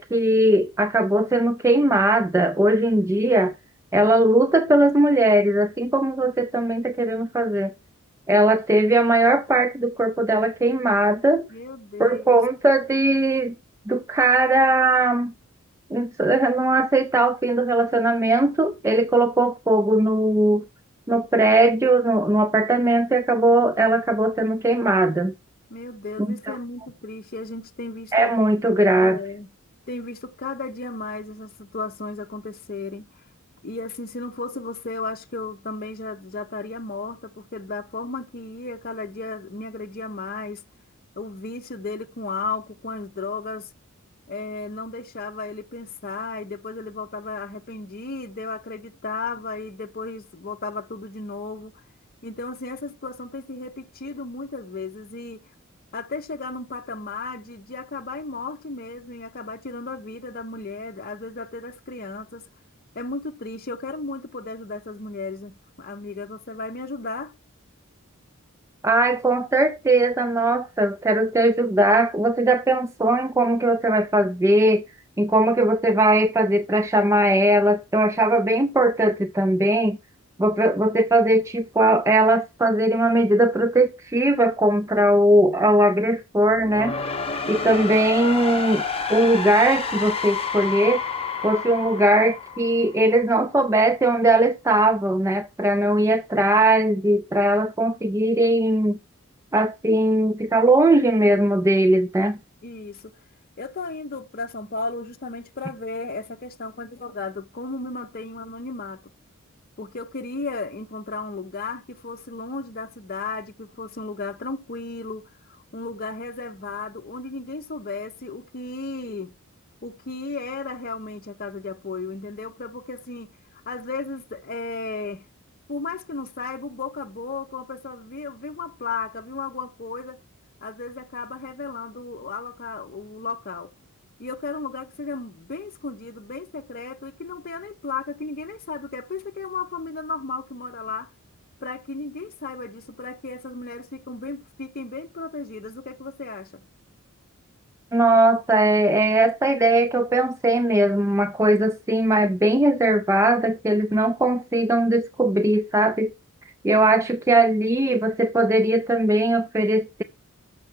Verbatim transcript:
que acabou sendo queimada. Hoje em dia, ela luta pelas mulheres, assim como você também está querendo fazer. Ela teve a maior parte do corpo dela queimada Meu por Deus. conta de do cara não aceitar o fim do relacionamento. Ele colocou fogo no, no prédio, no, no apartamento, e acabou, ela acabou sendo queimada. Meu Deus, isso é Então, muito triste. E a gente tem visto, é muito grave. é, tem visto cada dia mais essas situações acontecerem. E assim, se não fosse você, eu acho que eu também já, já estaria morta, porque da forma que ia, cada dia me agredia mais. O vício dele com álcool, com as drogas, eh, não deixava ele pensar, e depois ele voltava arrependido, eu acreditava, e depois voltava tudo de novo. Então, assim, essa situação tem se repetido muitas vezes, e até chegar num patamar de, de acabar em morte mesmo, e acabar tirando a vida da mulher, às vezes até das crianças. É muito triste. Eu quero muito poder ajudar essas mulheres. Amiga, você vai me ajudar? Ai, com certeza, nossa, eu quero te ajudar. Você já pensou em como que você vai fazer, em como que você vai fazer para chamar ela? Eu achava bem importante também vo- você fazer tipo a- elas fazerem uma medida protetiva contra o, o agressor, né? E também o lugar que você escolher fosse um lugar que eles não soubessem onde ela estava, né? Para não ir atrás e para elas conseguirem, assim, ficar longe mesmo deles, né? Isso. Eu estou indo para São Paulo justamente para ver essa questão com o advogado, como me manter em um anonimato. Porque eu queria encontrar um lugar que fosse longe da cidade, que fosse um lugar tranquilo, um lugar reservado, onde ninguém soubesse o que o que era realmente a casa de apoio, entendeu? Pra- Porque assim, às vezes, é, por mais que não saiba, o boca a boca, uma pessoa viu, viu uma placa, viu alguma coisa, às vezes acaba revelando a loca- o local. E eu quero um lugar que seja bem escondido, bem secreto, e que não tenha nem placa, que ninguém nem saiba o que é. Pensa que é uma família normal que mora lá, para que ninguém saiba disso, para que essas mulheres fiquem bem, fiquem bem protegidas. O que é que você acha? Nossa, é, é essa a ideia que eu pensei mesmo, uma coisa assim, mas bem reservada, que eles não consigam descobrir, sabe? E eu acho que ali você poderia também oferecer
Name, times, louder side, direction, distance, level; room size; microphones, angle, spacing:
voice 1, 0.0-3.5 3.9-7.7 8.3-11.5 12.0-13.5 13.9-15.3 15.9-20.7 21.1-25.3 26.2-26.6 28.1-29.2 68.8-74.8 75.2-80.0 80.4-86.9 87.5-88.8 89.1-91.0 91.4-99.0 99.5-102.4 147.9-156.1 156.6-160.0, right 1 dB, 15° right, 0.4 m, -19 dB
voice 2, 11.5-12.4 25.7-28.3 29.0-29.5 29.9-33.1 33.6-40.6 41.2-43.7 44.3-51.7 52.2-55.4 55.9-62.4 62.9-67.3 87.5-87.9 102.6-103.1 103.6-109.0 109.8-119.3 119.8-123.3 123.7-125.2 125.7-130.2 130.6-133.7 134.2-141.1 141.6-146.6, left 3 dB, 45° left, 0.8 m, -34 dB
sound 1, 86.5-93.4, left 4 dB, 25° left, 1.3 m, -29 dB
6.9 x 6.8 x 6.2 m
head